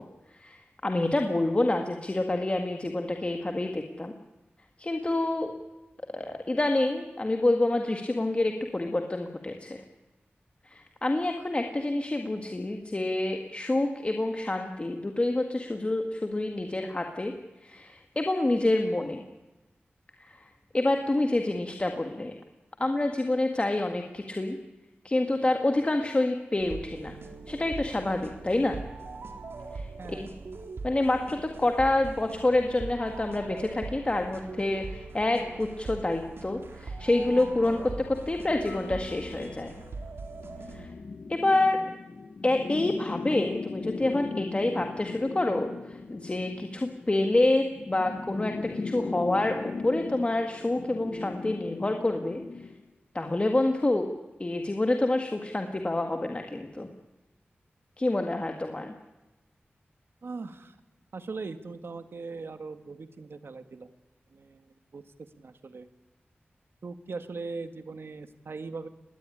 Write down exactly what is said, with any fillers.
আমি এটা বলবো না যে চিরকালই আমি জীবনটাকে এইভাবেই দেখতাম, কিন্তু ইদানিং আমি বলবো আমার দৃষ্টিভঙ্গির একটু পরিবর্তন ঘটেছে। আমি এখন একটা জিনিসই বুঝি যে সুখ এবং শান্তি দুটোই হচ্ছে শুধু শুধুই নিজের হাতে এবং নিজের মনে। এবার তুমি যে জিনিসটা বললে, আমরা জীবনে চাই অনেক কিছুই, কিন্তু তার অধিকাংশই পেয়ে উঠি না, সেটাই তো স্বাভাবিক, তাই না? মানে মাত্র তো কটা বছরের জন্য হয়তো আমরা বেঁচে থাকি, তার মধ্যে এক গুচ্ছ দায়িত্ব, সেইগুলো পূরণ করতে করতেই প্রায় জীবনটা শেষ হয়ে যায়। এবার এইভাবে তুমি যদি এখন এটাই ভাবতে শুরু করো যে কিছু পেলে বা কোনো একটা কিছু হওয়ার উপরে তোমার সুখ এবং শান্তি নির্ভর করবে, তাহলে বন্ধু এ জীবনে তোমার সুখ শান্তি পাওয়া হবে না। কিন্তু কি মনে হয় তোমার? আসলেই তুমি তো আমাকে আরো গভীর চিন্তায় ফেলাই দিলা। মানে বুঝতেছি না আসলে সুখ কি আসলে জীবনে স্থায়ীভাবে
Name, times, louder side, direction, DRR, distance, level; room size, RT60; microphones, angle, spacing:
voice 1, 0.0-4.1 4.8-5.5 6.1-9.8 10.6-17.3 17.6-19.2 20.2-20.4 20.7-22.3 22.8-24.6 25.0-27.2 27.5-28.8 29.7-30.3 30.8-39.7 40.7-40.9 41.3-41.8 42.4-52.4 53.1-54.1 54.4-56.9 58.0-58.9, left 2 dB, 30° left, 4 dB, 1.9 m, -27 dB
sound 1, 26.6-40.9, right 3 dB, 90° right, 3.2 m, -41 dB
voice 2, 30.0-30.3 60.2-60.8 61.1-63.9 64.3-65.9 66.8-68.9, right 4 dB, 75° right, 10 dB, 1.8 m, -40 dB
sound 2, 37.0-41.3, left 3 dB, 85° left, 7.8 m, -48 dB
sound 3, 40.4-52.8, left 4 dB, 65° left, 1.0 m, -38 dB
20.5 x 17.5 x 10.0 m, 1.1 s
wide cardioid pair, 95°, 4 cm